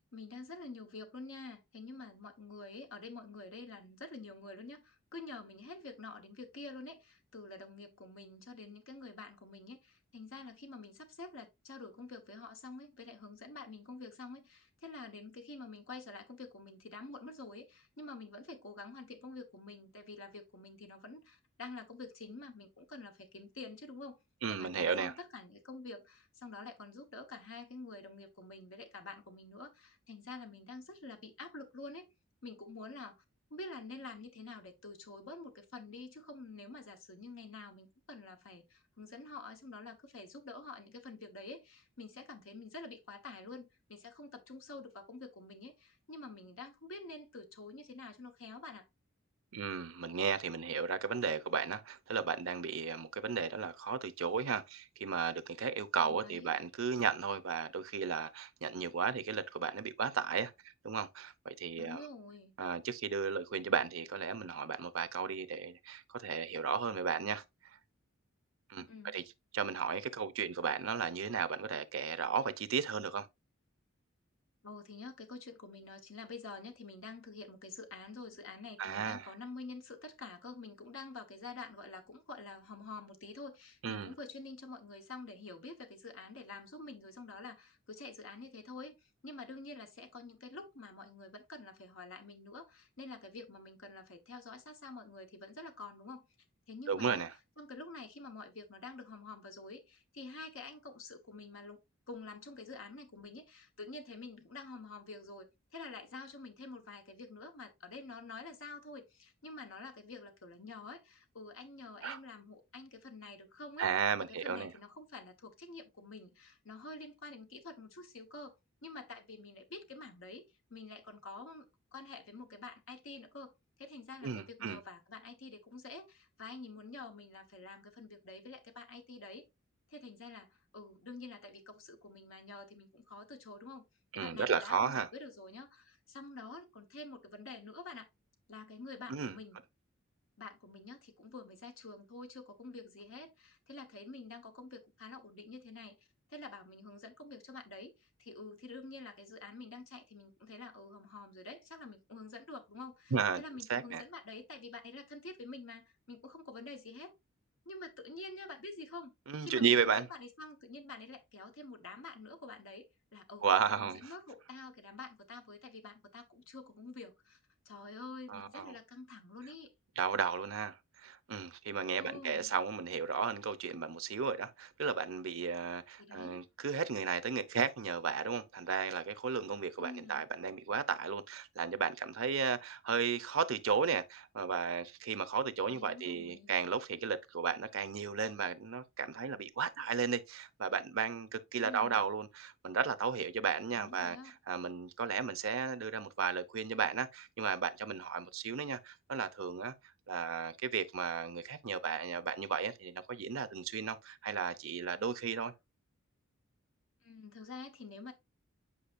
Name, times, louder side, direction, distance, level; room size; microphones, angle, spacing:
voice 1, 0.1-24.2 24.5-32.1 32.4-33.2 33.5-48.8 55.9-56.6 61.8-62.6 68.7-69.2 74.6-96.3 96.7-97.2 97.6-101.8 102.1-113.8 114.3-118.5 118.8-120.4 120.7-121.7 121.9-123.5 123.8-129.5 129.9-133.8 134.1-138.1 138.5-139.6 140.4-146.0 146.3-157.1 157.6-159.1 159.4-162.9 163.1-163.5 163.8-167.4 167.6-169.7 172.0-172.5 176.0-176.4 179.8-180.2 185.6-186.5 191.6-192.0 193.7-194.4 207.0-208.1, left 3 dB, 85° left, 1.3 m, -48 dB
voice 2, 24.4-25.1 49.5-60.5 60.8-62.0 62.6-67.4 68.7-68.9 69.1-69.2 69.5-73.2 78.8-79.3 83.8-84.1 96.9-97.3 112.0-112.2 113.8-114.7 124.2-124.8 134.1-135.1 139.1-139.4 153.1-153.4 153.7-154.0 159.3-160.1 163.4-164.0 168.3-168.7 170.0-170.8 171.0-194.2 194.5-199.7 200.1-205.5, right 6 dB, 90° right, 0.7 m, -34 dB
8.5 x 5.0 x 2.5 m
head